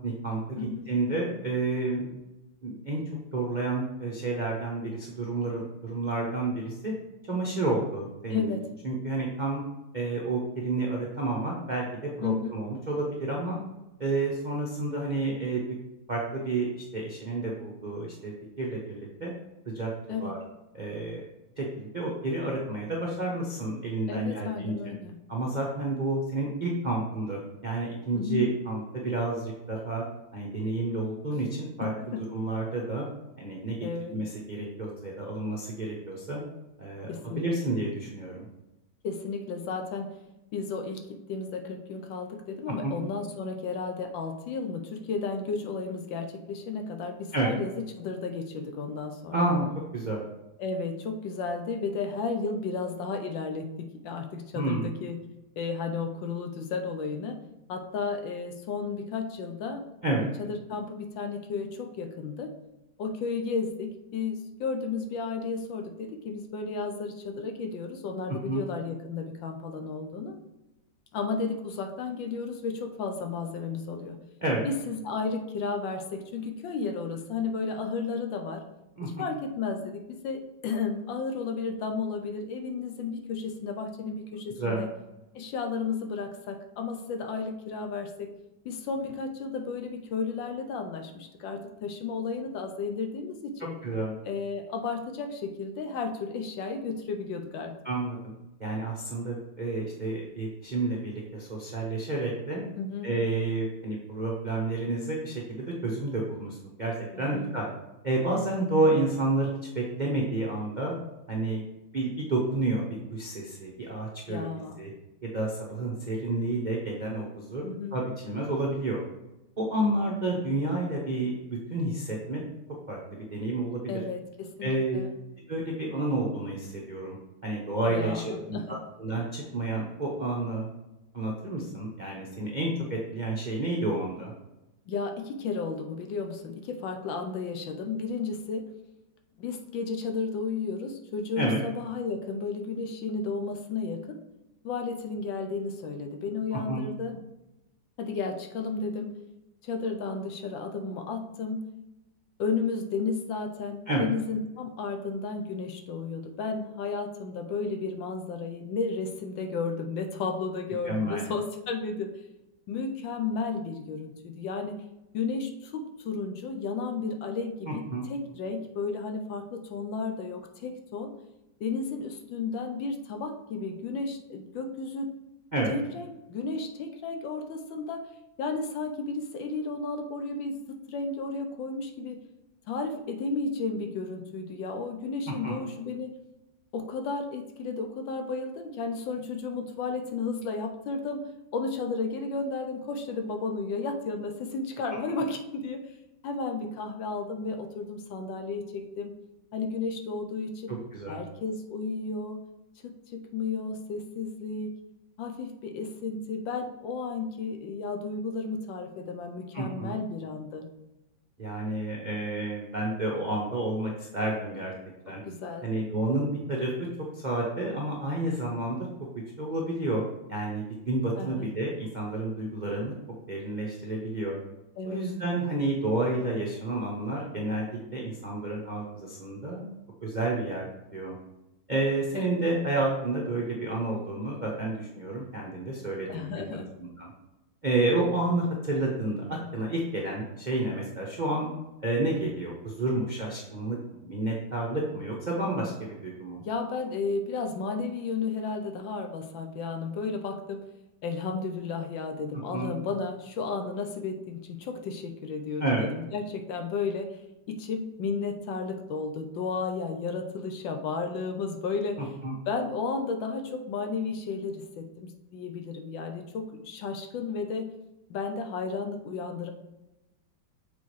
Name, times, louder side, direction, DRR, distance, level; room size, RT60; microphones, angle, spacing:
voice 1, 0.0-2.1 2.6-3.0 3.3-6.9 7.3-8.5 8.8-9.6 9.9-13.6 14.0-15.6 16.1-19.3 19.6-20.4 20.7-21.3 21.6-24.9 25.3-30.0 30.3-31.9 32.3-33.1 33.4-33.8 34.1-36.4 36.8-37.1 37.4-38.5 42.8-42.9 47.3-47.5 49.3-49.7 49.9-50.3 54.5-54.9 60.0-60.2 68.5-68.6 74.4-74.6 79.0-79.3 84.6-84.9 93.8-94.2 97.8-98.2 98.6-102.6 103.0-107.7 108.0-110.9 111.3-111.6 111.9-112.8 113.1-114.5 114.8-114.9 115.2-119.0 119.6-122.4 122.9-123.9 124.6-125.0 125.5-127.2 127.4-130.7 131.1-134.3 141.4-141.6 146.5-146.8 153.9-154.1 160.8-161.2 167.7-168.1 175.5-175.7 185.4-185.6 200.7-201.2 209.5-210.0 211.4-214.7 215.1-215.2 215.6-216.7 217.0-218.9 219.4-220.0 220.3-222.9 223.3-224.4 224.8-229.7 230.0-230.6 230.9-231.2 231.7-237.1 237.6-241.5 241.8-246.4 252.5-252.7 255.6-255.9 262.0-262.4, right 2 dB, 45° right, -3 dB, 0.5 m, -30 dB
voice 2, 0.6-0.9 8.3-8.6 12.2-12.5 20.1-20.3 24.1-25.2 28.1-28.5 31.3-31.4 31.8-32.2 33.8-34.2 37.1-37.7 39.0-40.1 40.5-41.0 41.3-49.4 50.6-55.2 55.6-57.4 57.7-59.9 60.2-62.5 63.0-70.4 71.1-74.2 74.6-78.6 79.0-84.9 85.3-88.3 88.6-93.7 94.3-97.7 102.8-103.1 107.1-107.5 114.3-114.9 117.6-118.0 123.9-125.1 127.9-128.6 134.9-138.6 139.4-144.2 144.6-147.2 148.0-149.1 149.6-151.6 152.4-162.1 162.7-164.8 165.1-171.1 171.6-175.1 175.7-178.0 178.4-180.6 180.9-182.2 182.7-186.1 186.7-191.2 191.5-195.8 196.2-199.1 199.5-200.8 201.1-202.4 202.8-204.7 205.2-210.6 215.2-215.7 221.2-221.5 224.8-225.0 232.1-232.3 236.1-236.7 246.4-250.6 251.0-257.2 257.5-262.0 262.5-267.7 268.1-269.5, left 4 dB, 75° left, 4 dB, 1.3 m, -33 dB
6.9 x 4.3 x 3.2 m, 0.95 s
omnidirectional pair, 2.2 m